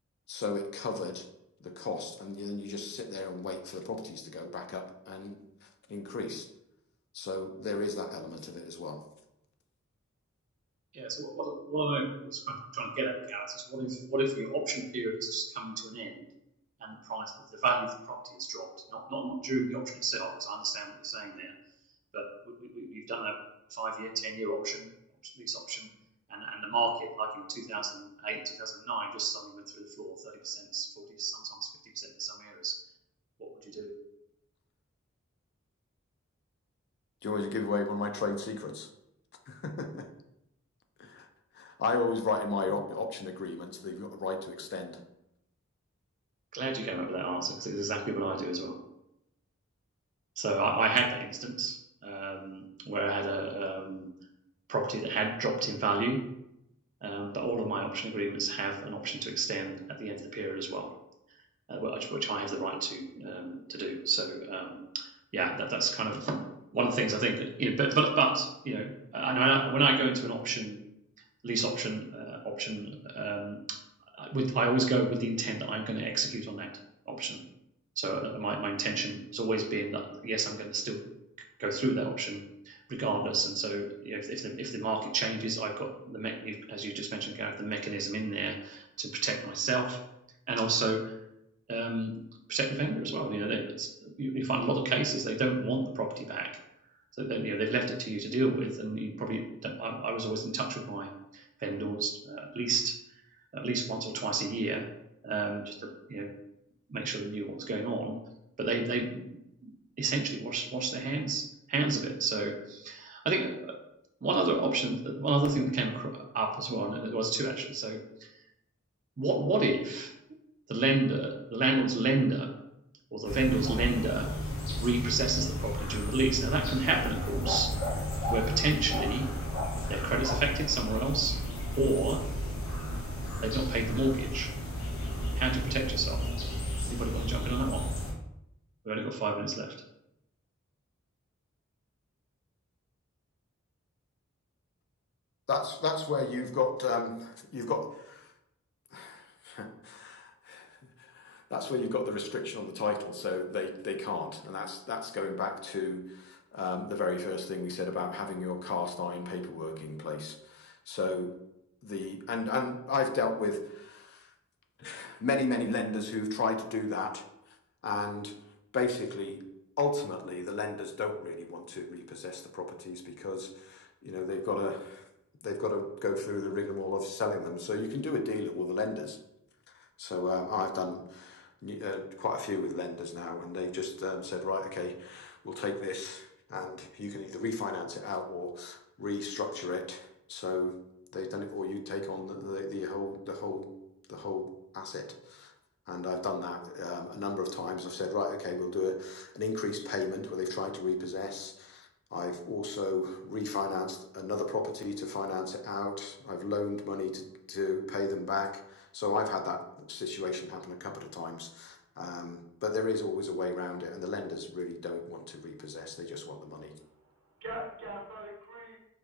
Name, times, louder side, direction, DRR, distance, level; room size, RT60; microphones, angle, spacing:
voice 1, 0.3-1.3 1.6-5.4 5.9-6.5 7.1-9.0 37.2-38.9 39.5-40.1 41.0-41.3 41.5-45.0 145.5-148.3 148.9-161.4 161.8-164.3 164.8-167.2 167.8-168.3 168.7-169.4 169.8-175.0 175.4-179.2 179.7-190.8 191.1-193.7 194.1-194.5 194.7-195.5 195.9-216.7, left 4 dB, 55° left, 7 dB, 0.3 m, -34 dB
voice 2, 10.9-16.2 16.8-21.5 22.1-22.2 22.6-23.4 23.7-24.9 25.4-25.9 26.3-30.2 30.4-31.7 32.0-32.8 33.4-33.9 46.5-48.8 50.4-51.8 52.0-54.1 54.7-56.2 57.0-60.9 61.7-66.4 66.7-70.8 71.4-73.8 74.1-76.7 77.1-77.4 78.0-81.0 81.6-90.0 90.5-91.1 91.7-92.2 92.5-96.5 97.2-102.9 103.5-104.9 105.2-106.3 106.9-108.2 108.6-113.7 114.2-118.0 119.2-120.1 120.7-122.5 123.1-124.3 124.8-127.7 128.3-129.3 129.9-131.4 131.8-132.2 133.4-134.5 135.4-136.2 136.9-137.8 138.8-139.7, right 3 dB, 40° right, 3 dB, 0.4 m, -31 dB
sound 1, 123.2-138.1, equal, 85° left, 0.9 m, -33 dB
voice 3, 216.7-218.8, right 1 dB, 65° right, -1 dB, 0.9 m, -43 dB
4.6 x 2.5 x 2.3 m, 0.82 s
head